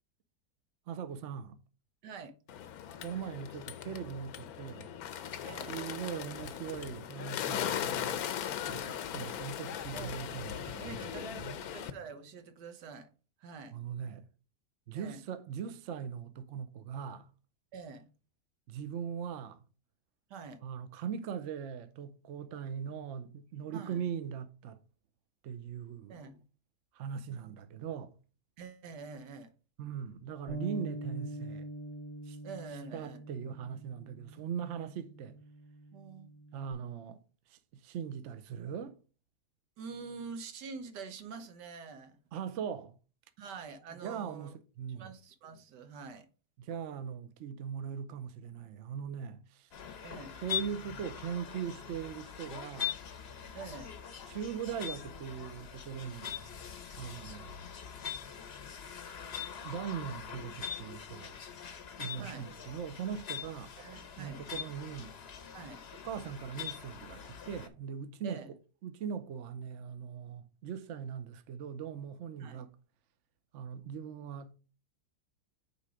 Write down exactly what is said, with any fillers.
朝子さん、はい。この前ちょっとテレビ見てて、すごい面白い話があったんで、ちょっと聞いてほしいんですけぜひど、誰か言ってください。教えてください。はあい。のね、10ええ、歳、じゅっさいの男の子が、ええ、自分ははい。あの神風特攻隊の乗はい。組員だったっていうええ、話なんだけど、ええ、えうん、だから輪廻転生し、ええ、したっていうええ、話なんだけど、そんな話ってあのし信じたりする？うーん、信じたりしますね。あ、そはい。あう。じゃあ面の、白い、うん。します、します。はい。じゃあ、あの聞いてもらえるかもしれない。あのね、ええ、そういうことを研究している人がええ、中部大学っていうところにあのダイモン教授っていう人がいるらしいんですはい。けど、その人がはい。のところにはい。お母さんからメッセージが来て、で、うちの子、ええ、うちの子はね、あのじゅっさいなんですけど、どうも本人はい。があの自分は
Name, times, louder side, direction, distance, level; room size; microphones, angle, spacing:
voice 1, 0.9-1.6 3.0-4.9 5.7-8.2 8.7-11.6 13.7-14.3 14.9-17.3 18.7-19.6 20.6-24.8 25.4-26.2 26.9-28.1 29.8-31.7 32.3-32.4 32.9-35.4 36.5-37.2 37.5-39.0 42.3-43.0 44.0-45.1 46.6-49.7 50.4-53.0 54.3-56.4 57.0-57.5 59.6-61.3 62.0-63.7 64.2-65.1 66.0-68.5 68.8-72.7 73.5-74.5, right 7 dB, 60° right, 0.9 m, -40 dB
voice 2, 2.0-2.3 5.4-5.8 9.9-10.2 10.8-13.1 13.4-13.8 14.9-15.2 17.7-18.1 20.3-20.6 23.7-24.0 26.1-26.4 28.6-29.5 32.4-33.2 35.9-36.3 39.8-42.2 43.4-44.5 44.9-46.3 50.0-50.4 53.5-54.0 62.2-62.5 63.8-64.4 65.5-65.8 68.2-68.5 72.4-72.6, right 5 dB, 85° right, 1.5 m, -46 dB
Bird, 2.5-11.9, left 9 dB, 70° left, 1.1 m, -39 dB
Bass guitar, 30.5-36.7, right 1 dB, 25° right, 0.9 m, -44 dB
sound 1, 49.7-67.7, left 9 dB, 50° left, 0.9 m, -43 dB
8.2 x 3.3 x 5.0 m
omnidirectional pair, 1.8 m